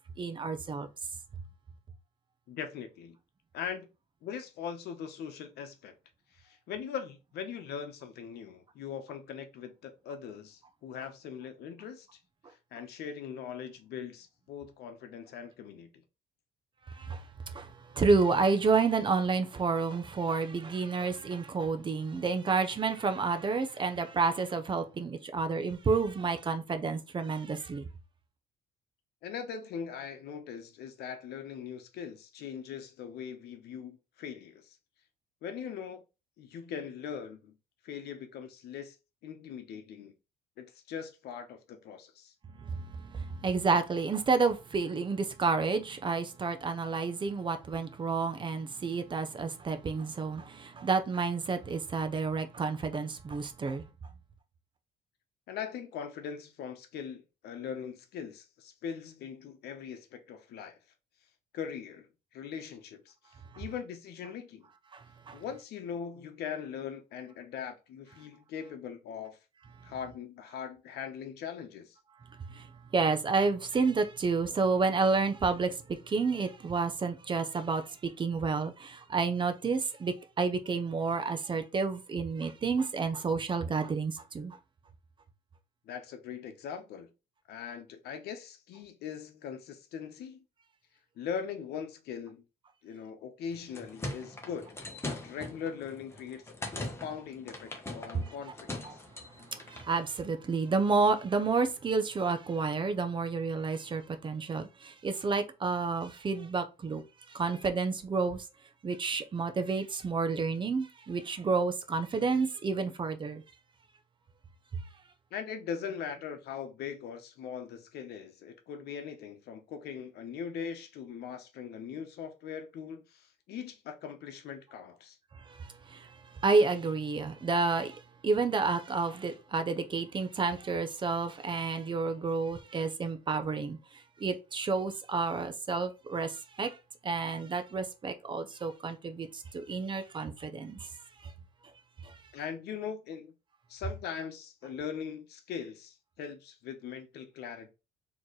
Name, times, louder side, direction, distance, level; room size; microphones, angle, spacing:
voice 1, 0.2-0.9 16.9-17.2 17.5-27.9 42.6-53.8 64.9-65.4 72.5-72.7 72.9-84.6 99.5-107.0 107.3-108.4 108.8-113.4 125.5-126.2 126.4-133.8 134.2-136.8 137.0-140.9 141.2-141.3 142.0-142.2, right 4 dB, 30° right, 0.6 m, -30 dB
voice 2, 2.5-3.2 3.5-3.9 4.2-5.9 6.3-12.1 12.5-16.0 29.2-34.8 35.4-36.0 36.4-37.5 37.8-38.9 39.2-40.1 40.6-42.3 55.5-60.8 61.5-62.1 62.3-64.7 65.3-69.4 69.8-72.0 85.9-87.1 87.5-90.4 91.2-92.4 92.8-94.7 95.0-99.0 115.3-125.2 142.3-143.3 143.7-147.7, left 7 dB, 70° left, 0.9 m, -41 dB
sound 1, 93.5-99.9, left 2 dB, 15° left, 1.0 m, -42 dB
4.2 x 3.0 x 3.1 m
cardioid pair, 110°, 17 cm